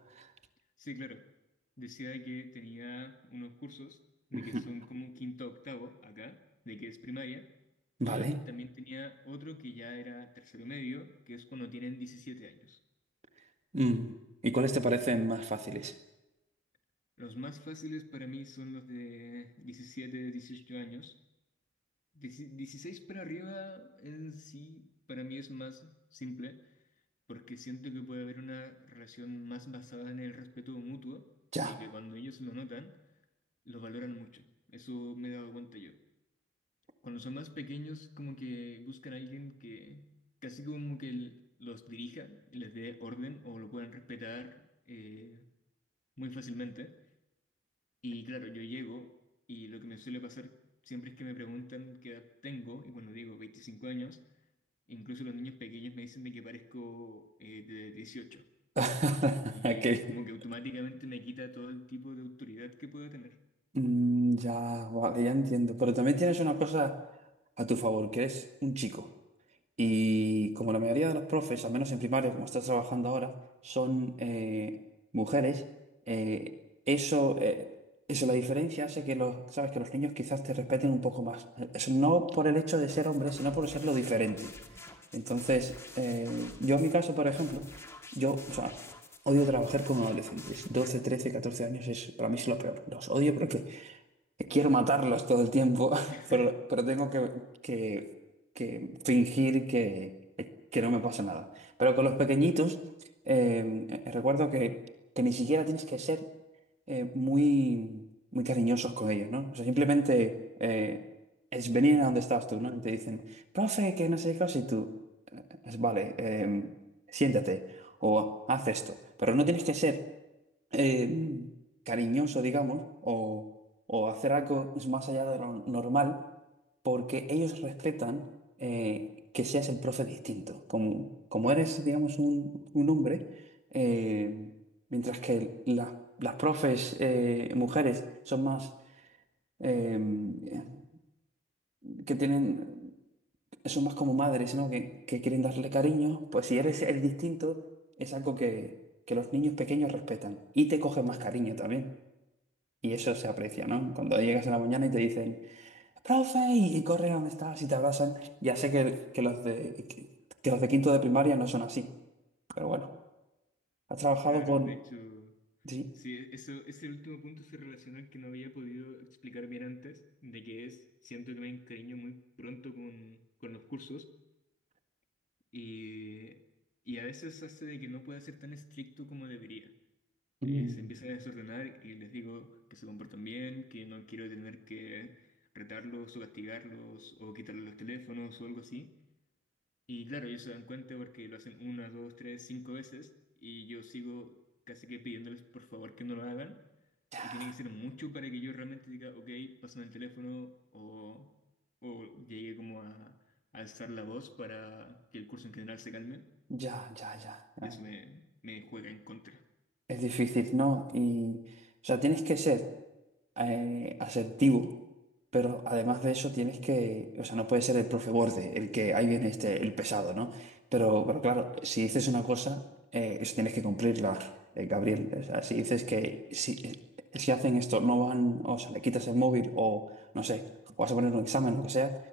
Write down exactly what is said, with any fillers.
Sí, claro. Decía que tenía unos cursos de que son como quinto octavo acá, de que es primaria, y Vale. también tenía otro que ya era tercero medio, que es cuando tienen diecisiete años. Mm. ¿Y cuáles te parecen más fáciles? Los más fáciles para mí son los de diecisiete, dieciocho años. Dieci- dieciséis para arriba en sí para mí es más simple, porque siento que puede haber una relación más basada en el respeto mutuo y que Ya. cuando ellos lo notan, lo valoran mucho. Eso me he dado cuenta yo. Cuando son más pequeños, como que buscan a alguien que casi como que l- los dirija, les dé orden o lo puedan respetar eh, muy fácilmente. Y claro, yo llego y lo que me suele pasar siempre es que me preguntan qué edad tengo y cuando digo veinticinco años, incluso los niños pequeños me dicen de que parezco eh, de dieciocho. Y como que Ok. automáticamente me quita todo el tipo de autoridad que puedo tener. Mm, ya, vale, ya entiendo. Pero también tienes una cosa a tu favor, que es un chico. Y como la mayoría de los profes, al menos en primaria, como estás trabajando ahora, son eh, mujeres, eh, eso, eh, eso, la diferencia hace que los, sabes, que los niños quizás te respeten un poco más. Eso no por el hecho de ser hombres, sino por ser lo diferente. Entonces, eh, yo en mi caso, por ejemplo, yo, o sea, odio trabajar con adolescentes. doce, trece, catorce años es, para mí es lo peor. Los odio porque quiero matarlos todo el tiempo, pero, pero tengo que, que- que fingir que, que no me pasa nada. Pero con los pequeñitos, eh, recuerdo que, que ni siquiera tienes que ser eh, muy, muy cariñosos con ellos, ¿no? O sea, simplemente eh, es venir a donde estás tú, ¿no? Y te dicen, profe, que no sé qué cosa, y tú, eh, es, vale, eh, siéntate o haz esto. Pero no tienes que ser eh, cariñoso, digamos, o, o hacer algo más allá de lo normal, porque ellos respetan eh, que seas el profe distinto. Como, como eres, digamos, un, un hombre, eh, mientras que la- las profes eh, mujeres son más, eh, que tienen, son más como madres, ¿no? Que, que quieren darle cariño, pues si eres el distinto, es algo que, que los niños pequeños respetan y te cogen más cariño también. Y eso se aprecia, ¿no? Cuando llegas en la mañana y te dicen, profe, y, y corre a donde estás y te abrazan, ya sé que, que los de, que, que los de quinto de primaria no son así. Pero bueno, has trabajado Claro, de con... hecho, Sí, sí, eso, ese último punto se relaciona al que no había podido explicar bien antes, de que es, siento que me encariño muy pronto con, con los cursos y, y a veces hace de que no pueda ser tan estricto como debería. Eh, se mm, empiezan a desordenar y les digo que se comportan bien, que no quiero tener que retarlos o castigarlos o quitarles los teléfonos o algo así. Y claro, ellos se dan cuenta porque lo hacen una, dos, tres, cinco veces y yo sigo casi que pidiéndoles por favor que no lo hagan. Y tiene que ser mucho para que yo realmente diga, ok, pásame el teléfono o, o llegue como a, a alzar la voz para que el curso en general se calme. ya, ya, ya. Y eso Ah. me, me juega en contra. Es difícil, ¿no? Y, o sea, tienes que ser eh, asertivo, pero además de eso tienes que, o sea, no puedes ser el profe borde, el que ahí viene este, el pesado, ¿no? Pero, pero claro, si dices una cosa, eh, eso tienes que cumplirla, eh, Gabriel. O sea, si dices que si, si hacen esto no van, o sea, le quitas el móvil o, no sé, o vas a poner un examen, lo que sea,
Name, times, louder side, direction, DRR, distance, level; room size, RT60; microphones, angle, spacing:
voice 1, 0.8-1.2 1.8-4.0 4.3-6.4 6.7-7.5 8.0-12.8 17.2-21.1 22.1-26.6 27.3-31.3 31.6-33.0 33.7-36.0 37.0-40.1 40.4-45.5 46.2-46.9 48.0-49.1 49.5-50.5 50.9-54.2 54.9-58.4 59.5-63.4 96.1-96.5 164.3-165.4 165.9-174.1 175.5-176.4 176.9-179.7 180.4-185.3 185.5-188.9 189.9-193.1 193.4-194.4 194.7-196.6 197.2-201.3 201.8-203.2 203.5-206.3 207.6-209.4, left 1 dB, 40° left, 8 dB, 1.9 m, -44 dB
voice 2, 8.0-8.4 13.7-14.1 14.4-15.9 31.5-31.7 58.8-60.0 63.7-67.0 67.6-69.1 69.8-73.3 73.6-74.8 75.1-75.6 76.1-76.5 76.9-77.7 78.1-84.5 85.1-87.6 88.1-88.8 89.3-94.0 94.4-98.1 98.6-100.1 100.4-102.8 103.3-104.8 105.2-106.2 106.9-108.0 108.3-110.3 110.6-111.0 111.5-114.9 115.3-116.7 117.1-120.0 120.7-121.5 121.9-123.4 123.9-126.2 126.8-128.2 128.6-129.0 129.3-133.2 133.7-134.5 134.9-135.9 136.2-138.7 139.6-140.8 141.8-142.9 143.6-147.6 148.0-148.7 149.1-151.9 152.8-160.1 160.4-161.9 162.5-162.9 163.9-164.7 165.6-165.9 180.4-180.9 197.1-197.5 206.5-207.7 209.9-211.4 211.8-212.7 213.4-214.7 215.3-222.6 222.9-226.8 227.1-229.8 230.1-230.4 230.8-232.0, right 1 dB, 35° right, 8 dB, 1.9 m, -30 dB
sound 1, 82.9-90.9, left 2 dB, 15° left, 2.2 m, -49 dB
24.0 x 21.0 x 7.2 m, 0.94 s
head